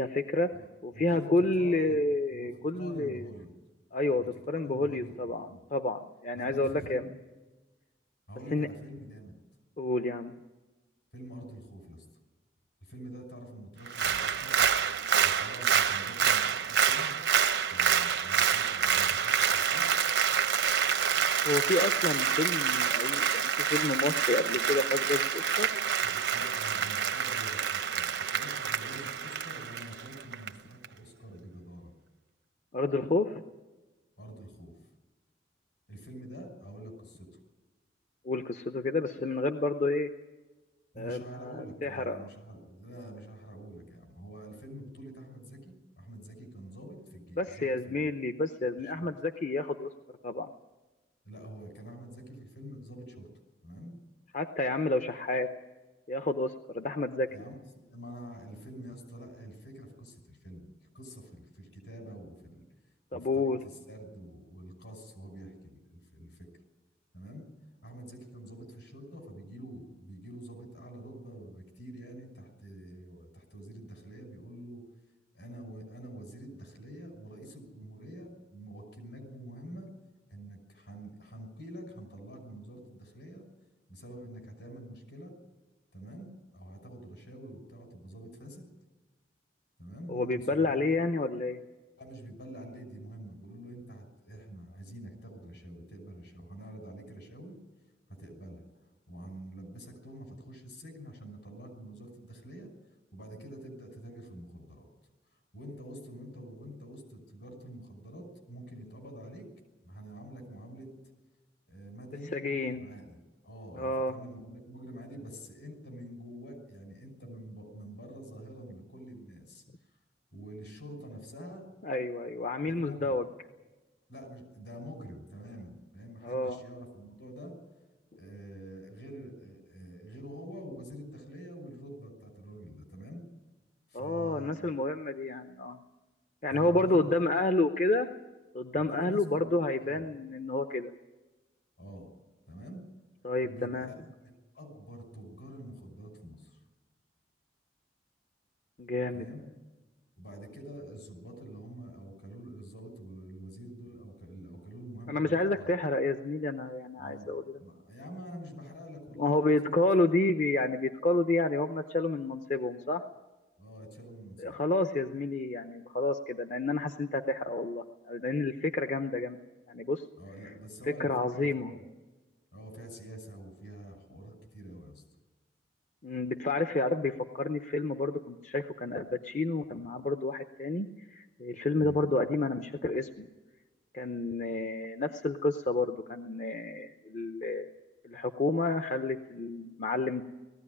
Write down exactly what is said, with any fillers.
فكرة وفيها كل كل ايوه تتقارن بهوليوود طبعا طبعا، يعني عايز اقول لك يا بس هقول لك على ان فيلم جامد. قول يعني. فيلم ارض الخوف يا اسطى. الفيلم ده تعرف انه اترشح للاوسكار، بس هو عشان كان بيطلع مؤخرا ما ما دخلش ما دخلش الاوسكار. هو في اصلا فيلم أي- في فيلم مصري قبل كده خد جائزة اوسكار؟ لا انا مستغرب هو اترشح لجائزة اوسكار اللي انا شايف انه مستحق اوسكار بجدارة. ارض الخوف. ارض الخوف. الفيلم ده اقول لك قصته. قول قصته كده بس من غير برضه ايه، آه، مش ما هحرقهولك يا عم، مش تحرق. هحرق، لا مش هحرقهولك يا عم. هو الفيلم بطولة أحمد زكي. أحمد زكي كان ضابط في الجيش، بس يا ضابط في الجيش. زميلي بس يا زميلي احمد زكي ياخد اوسكار طبعا. لا هو كان أحمد زكي في الفيلم ضابط شرطة، تمام. حتى يا عم لو شحات ياخد اوسكار، ده احمد يا زكي. عم ما أنا الفيلم يا اسطى، لا الفكرة في قصة الفيلم، القصة في في الكتابة وفي ال... طب وفي طريقة قول. السرد و- والقص وهو بيحكي الف- الفكرة، تمام. أحمد زكي كان ضابط في الشرطة، فبيجيله بيجيله ضابط أعلى رتبة بكتير يعني، تحت تحت وزير الداخلية، بيقول له أنا و... أنا وزير الداخلية ورئيس الجمهورية موكلناك بمهمة، إنك هن... هنقيلك، هنطلعك من وزارة الداخلية بسبب إنك هتعمل مشكلة، تمام، او هتاخد رشاوي وبتاع وتبقى ظابط فاسد، تمام. هو وهتوصل بيتبلى عليه لمرحله. يعني ولا ايه؟ لا مش بيتبلى عليه، دي مهمه. بيقولوا له انت هت... احنا عايزينك تاخد رشاوي، تقبل رشاوي، هنعرض عليك رشاوي هتقبلها، وهنلبسك تهمه فتخش السجن عشان نطلعك من وزاره الداخليه، وبعد كده تبدا تتاجر في المخدرات، وانت وسط وانت وانت وسط تجاره المخدرات ممكن يتقبض عليك، هنعاملك معامله آه، مدني مجرم السجين. عادي. اه هتتعامل اه. معاملة مجرم عادي، بس انت من جواك يعني، انت من ب... من بره ظاهرا لكل الناس وللشرطة نفسها ايوه ايوه عميل مجرم. مزدوج. لا مش ده مجرم تماما، فاهم، محدش اه. يعرف الموضوع ده آه، غير آه، آه، غيره هو ووزير الداخلية والرتبة بتاعت الراجل ده، تمام. ف... اه الناس المهمة دي يعني اه. يعني هو برضو فبيجيله قدام بقى اهله وكده، قدام قدام اهله الناس كلها برضو اه. هيبان ان هو كده. اه تمام. طيب وبيبقى تمام. من اكبر تجار المخدرات في مصر، جامد. فاهم. وبعد كده الضباط اللي هم اوكلوا له، الضابط والوزير دول او اللي اوكلوا له المهمه انا مش دول عايزك اتعرف. تحرق يا زميلي، انا يعني عايز اه اقول لك. ما- يا عم انا مش بحرق لك ما والله، هو هو الفيلم بيتقالوا اصلا. دي بي يعني بيتقالوا دي يعني هم اتشالوا من منصبهم صح؟ اه اتشالوا من منصبه. خلاص يا زميلي يعني خلاص كده، لان انا حاسس ان انت هتحرق والله، لان الفكرة جامدة جامدة يعني بص. اه لا بس هو فكرة الفكره عظيمة. فيها، اه فيها سياسه وفيها حوارات كتير قوي يا اسطى. مم، بتعرف يعرف بيفكرني في فيلم برضو كنت شايفه، كان الباتشينو وكان معاه برضو واحد تاني. الفيلم ده امم. برضو قديم انا مش فاكر اسمه. كان آه، نفس القصة برضو، كان آه، ال- الحكومة خلت المعلم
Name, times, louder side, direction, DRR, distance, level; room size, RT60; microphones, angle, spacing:
voice 1, 0.0-0.5 0.8-3.3 3.9-7.1 8.5-8.7 9.8-10.4 21.4-25.7 32.7-33.4 38.2-40.1 41.0-42.3 47.4-49.9 50.2-50.5 54.3-55.5 56.1-57.3 63.1-63.6 90.1-91.6 112.3-112.8 113.7-114.1 121.8-123.3 126.2-126.6 133.9-135.8 136.4-138.1 138.5-140.9 143.2-143.9 148.8-149.3 155.1-157.6 159.2-163.0 164.4-169.4 169.7-170.0 171.0-171.7 176.0-183.3 183.9-187.7 188.0-190.2, left 2 dB, 45° left, 8 dB, 0.8 m, -30 dB
voice 2, 0.9-2.0 2.3-3.5 4.2-4.3 4.5-5.1 5.5-5.6 6.3-7.1 8.3-9.3 11.1-12.0 12.8-14.6 15.2-17.1 17.7-19.9 26.3-31.9 34.2-34.8 35.9-37.4 40.9-48.1 48.8-49.1 51.2-53.3 53.6-54.0 57.3-57.5 57.8-62.6 63.1-63.6 63.9-66.5 67.1-67.5 67.8-74.8 75.3-79.9 80.3-83.4 83.9-85.3 85.9-88.7 89.8-91.1 92.0-97.6 98.1-98.6 99.1-102.7 103.1-104.9 105.5-109.5 109.8-110.9 111.7-113.2 113.4-119.6 120.3-121.7 122.6-123.2 124.1-127.5 128.2-133.2 133.9-134.8 136.5-137.2 138.8-140.0 141.8-142.1 142.5-142.8 143.4-143.9 144.2-146.6 149.1-149.4 150.2-155.8 157.0-159.9 163.6-164.6 170.2-171.8 172.5-175.0 176.2-176.3 181.8-182.0, right 1 dB, 75° left, 5 dB, 6.0 m, -46 dB
Applause, 13.9-30.5 30.8-30.9, right 7 dB, 75° right, 0.9 m, -27 dB
19.0 x 15.5 x 9.9 m, 1.2 s
head